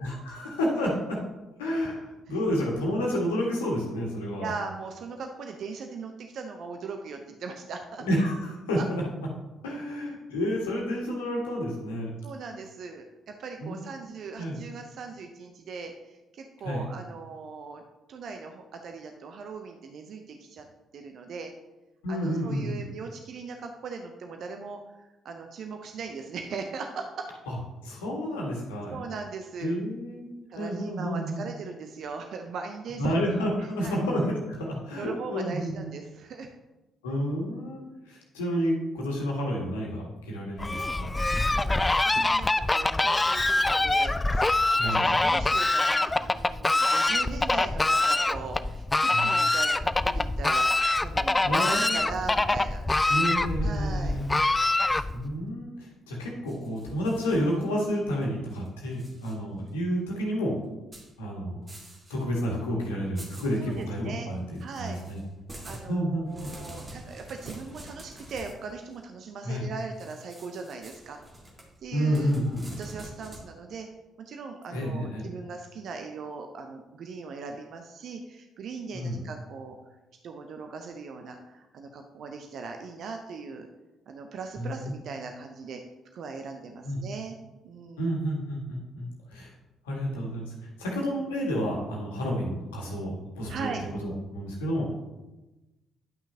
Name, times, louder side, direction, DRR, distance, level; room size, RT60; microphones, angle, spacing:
voice 1, 0.0-1.2 1.6-4.5 8.0-9.0 9.6-12.1 13.6-13.8 14.4-14.6 16.6-16.8 22.0-22.9 27.5-27.6 27.8-29.0 29.6-31.4 33.0-35.9 37.0-37.8 38.1-41.1 44.8-45.1 49.1-49.3 51.4-52.0 53.1-54.3 54.8-55.7 56.1-60.5 61.2-61.6 62.1-65.2 65.9-66.5 69.4-69.6 71.9-72.6 74.7-75.2 78.9-79.2 84.6-84.9 86.8-87.0 88.0-89.5 89.8-90.4 90.8-93.7 94.0-94.9, equal, 75° left, -2 dB, 1.6 m, -30 dB
voice 2, 4.4-8.0 8.8-8.9 12.2-17.8 18.1-20.6 20.9-21.5 22.1-24.8 25.2-27.3 28.9-29.8 30.5-33.1 33.6-34.0 34.9-36.5 41.5-52.8 53.6-54.2 63.6-64.3 64.6-65.0 65.6-71.2 71.8-72.3 72.8-73.9 74.2-79.7 80.2-83.7 84.1-85.8 86.1-87.4 87.6-88.1 93.5-93.8, right 4 dB, 55° right, 4 dB, 0.7 m, -39 dB
Fowl, 40.6-55.3, left 2 dB, 20° left, 0.3 m, -25 dB
sound 1, 56.5-58.2 58.5-59.4 59.7-59.8 60.9-61.1 61.7-62.2 62.5-62.6 63.1-63.9 64.5-68.6 70.0-73.5, right 1 dB, 25° right, 1.8 m, -47 dB
10.5 x 5.8 x 2.8 m, 1.0 s
figure-of-eight pair, 45°, 0 cm